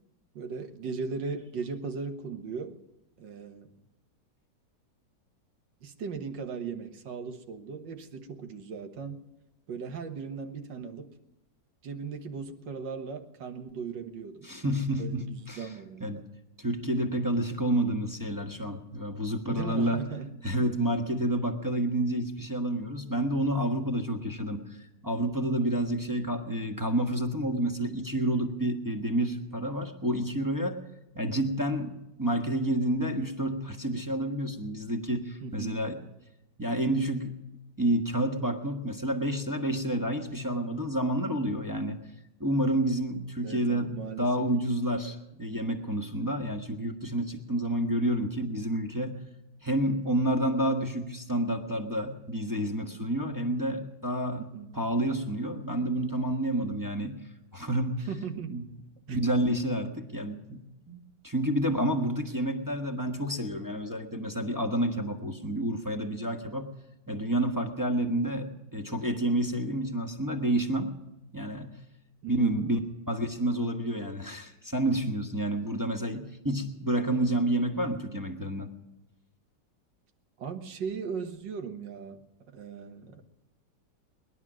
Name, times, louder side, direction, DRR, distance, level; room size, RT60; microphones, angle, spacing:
voice 1, 0.3-2.8 3.2-3.7 5.8-9.2 9.7-11.1 11.8-14.5 15.0-16.2 19.4-20.3 35.4-35.9 43.4-44.5 54.4-54.7 58.1-58.6 59.1-59.2 72.2-72.6 80.4-82.2 82.5-83.2, right 5 dB, 90° right, 7 dB, 2.0 m, -38 dB
voice 2, 14.4-15.7 16.0-16.2 16.6-20.0 20.4-30.8 31.1-36.0 36.6-37.3 37.8-42.0 42.4-49.2 49.6-54.4 54.7-57.2 57.5-58.1 58.5-58.6 59.1-66.7 67.1-70.9 71.3-71.8 72.3-72.8 73.1-78.7, right 1 dB, 15° right, 2 dB, 1.1 m, -29 dB
21.0 x 11.0 x 6.1 m, 0.95 s
omnidirectional pair, 1.9 m